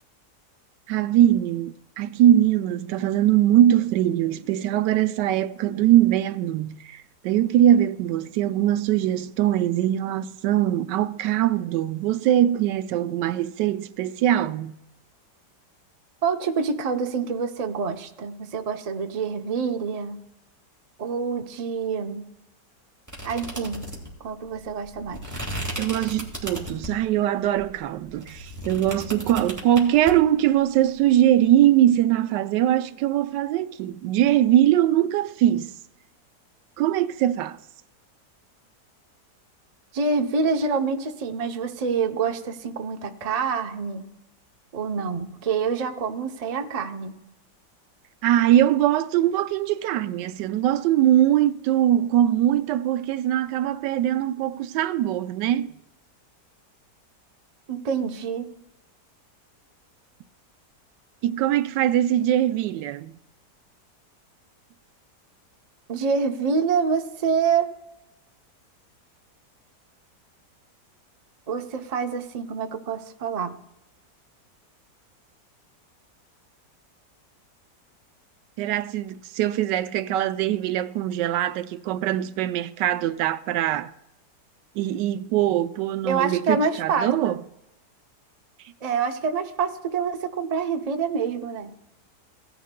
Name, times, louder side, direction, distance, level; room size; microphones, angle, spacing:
voice 1, 0.9-14.8 25.8-35.7 36.8-37.6 48.2-55.7 61.2-63.2 78.6-83.9 84.8-87.4, right 12 dB, 90° right, 1.2 m, -22 dB
voice 2, 16.2-20.2 21.0-22.3 23.2-23.8 24.2-25.2 39.9-44.1 44.7-47.1 57.7-58.5 65.9-67.7 71.5-73.6 86.1-87.4 88.8-91.7, right 5 dB, 60° right, 0.4 m, -26 dB
sound 1, 23.1-27.1 27.6-30.1, equal, 10° right, 2.1 m, -35 dB
17.0 x 10.0 x 2.2 m
omnidirectional pair, 1.8 m